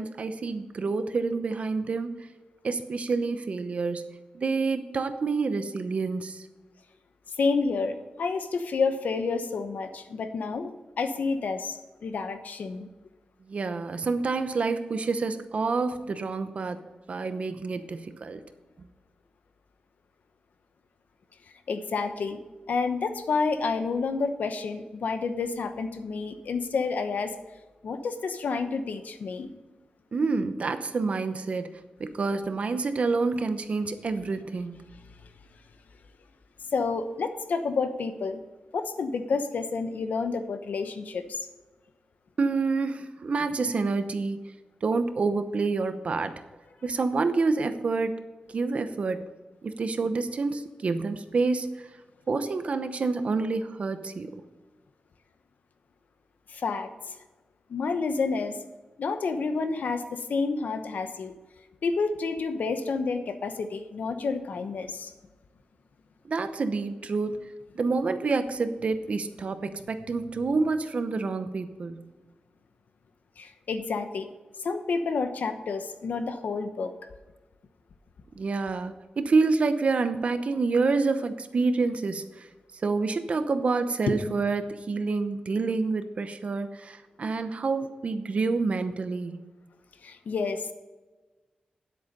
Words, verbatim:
I see growth hidden behind them, especially failures. They taught me resilience. Same here. I used to fear failure so much, but now I see it as redirection. Yeah, sometimes life pushes us off the wrong path by making it difficult. Exactly. And that's why I no longer question why did this happen to me. Instead, I ask, what is this trying to teach me? Mm, that's the mindset because the mindset alone can change everything. So, let's talk about people. What's the biggest lesson you learned about relationships? Mm, matches energy. Don't overplay your part. If someone gives effort, give effort. If they show distance, give them space. Forcing connections only hurts you. Facts. My lesson is not everyone has the same heart as you. People treat you based on their capacity, not your kindness. That's a deep truth. The moment we accept it, we stop expecting too much from the wrong people. Exactly. Some people are chapters, not the whole book. Yeah, it feels like we are unpacking years of experiences. So, we should talk about self worth, healing, dealing with pressure, and how we grew mentally. Yes,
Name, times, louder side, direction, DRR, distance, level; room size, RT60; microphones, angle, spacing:
voice 1, 0.0-2.1 2.6-6.5 13.4-16.8 17.1-18.4 18.8-18.9 30.1-34.8 42.4-44.4 44.8-46.4 46.8-48.2 48.5-49.3 49.6-51.7 52.3-54.4 66.2-67.3 67.7-72.0 78.4-82.5 82.8-89.4, right 4 dB, 50° right, 9 dB, 0.8 m, -28 dB
voice 2, 7.4-10.7 11.0-12.9 21.7-22.4 22.7-27.4 27.8-29.5 36.7-38.4 38.7-41.5 56.5-57.2 57.7-58.6 59.0-61.3 61.8-65.1 73.4-74.3 74.6-76.9 84.1-84.4 90.0-90.7, left 4 dB, 75° left, 9 dB, 1.0 m, -29 dB
9.9 x 8.2 x 5.4 m, 1.2 s
wide cardioid pair, 165°, 3 cm